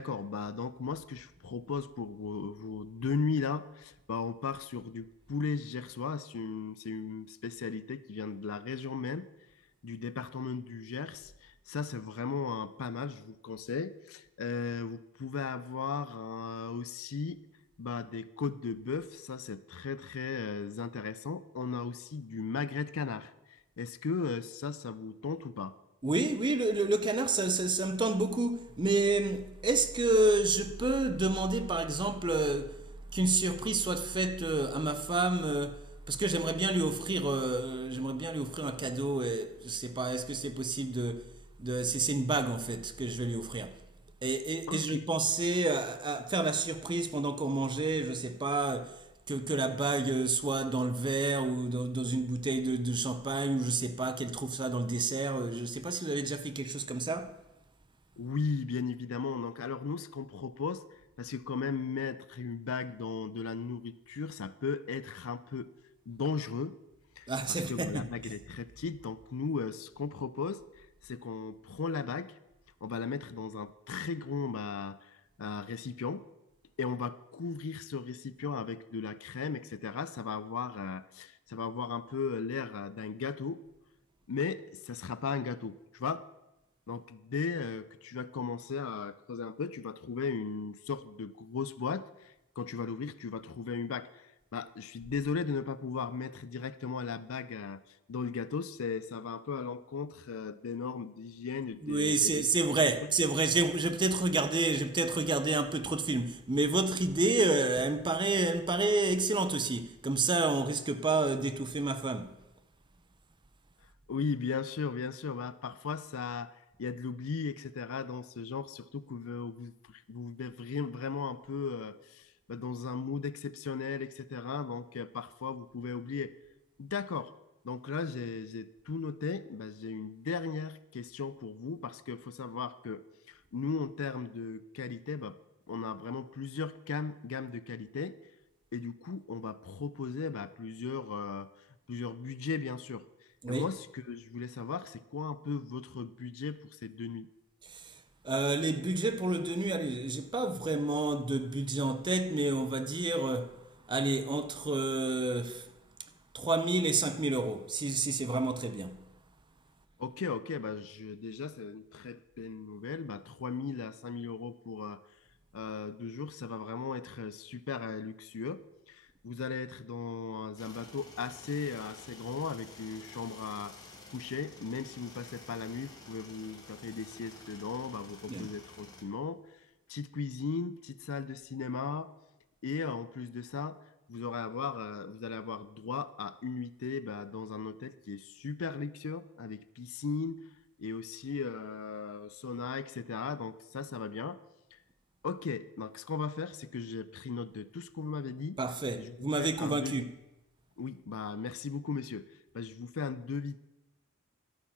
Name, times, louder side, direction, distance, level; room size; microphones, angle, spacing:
voice 1, 0.0-9.3 9.8-17.4 17.8-23.3 23.8-25.8 44.7-45.1 58.2-60.8 61.2-65.7 66.1-66.8 67.2-72.3 72.8-76.3 76.8-83.6 84.3-86.3 86.9-97.8 98.1-102.4 102.8-102.9 114.1-116.5 116.8-126.3 126.8-127.3 127.6-135.4 135.7-138.2 138.7-141.5 141.9-143.1 143.5-147.3 160.0-165.0 165.5-173.8 174.1-179.4 179.9-182.1 182.6-183.8 184.1-190.4 190.8-194.4 195.2-198.6 199.0-200.1 200.8-202.3 202.5-203.6, left 5 dB, 80° left, 0.5 m, -37 dB
voice 2, 26.0-32.8 33.1-35.8 36.1-41.3 41.6-43.8 44.2-49.0 49.3-57.4 67.3-68.3 101.8-112.4 143.4-143.7 147.7-147.9 148.2-153.6 153.9-155.7 156.3-159.0 178.3-178.5 198.6-200.1, right 2 dB, 25° right, 0.6 m, -30 dB
sound 1, 170.5-179.0, left 2 dB, 20° left, 1.6 m, -51 dB
12.5 x 8.6 x 5.8 m
head